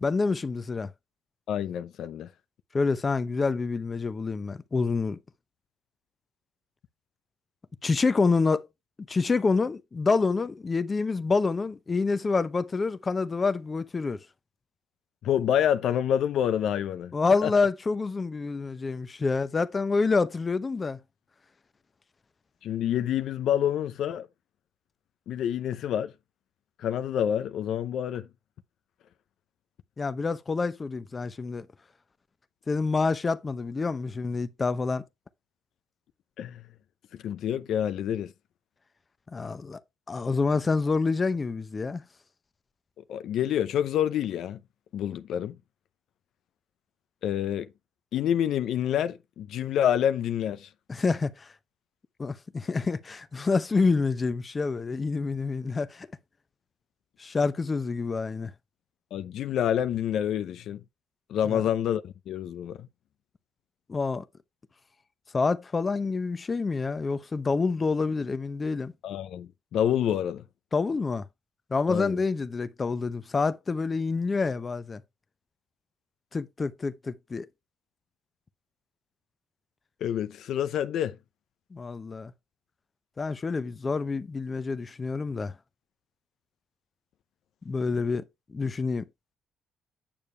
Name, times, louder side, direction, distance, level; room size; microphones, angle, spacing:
voice 1, 0.0-0.9 2.7-5.2 7.8-8.6 9.1-14.2 17.1-21.0 30.0-31.7 32.7-35.0 39.3-39.8 40.1-42.0 50.9-51.5 52.2-56.1 57.2-58.5 61.5-61.6 63.9-64.2 65.3-68.9 70.7-71.2 71.7-75.0 76.3-77.5 81.7-82.3 83.2-85.5 87.6-88.2 88.5-89.1, left 4 dB, 30° left, 0.8 m, -27 dB
voice 2, 1.5-2.3 15.2-17.1 17.4-17.5 22.6-24.3 25.3-26.1 26.8-28.3 36.4-36.6 37.1-38.3 43.0-44.6 44.9-45.6 47.2-47.7 48.1-50.7 59.1-60.8 61.3-62.9 69.0-70.4 71.9-72.2 80.0-81.2, left 10 dB, 75° left, 0.6 m, -27 dB
8.7 x 6.9 x 3.3 m
cardioid pair, 90°, 0 cm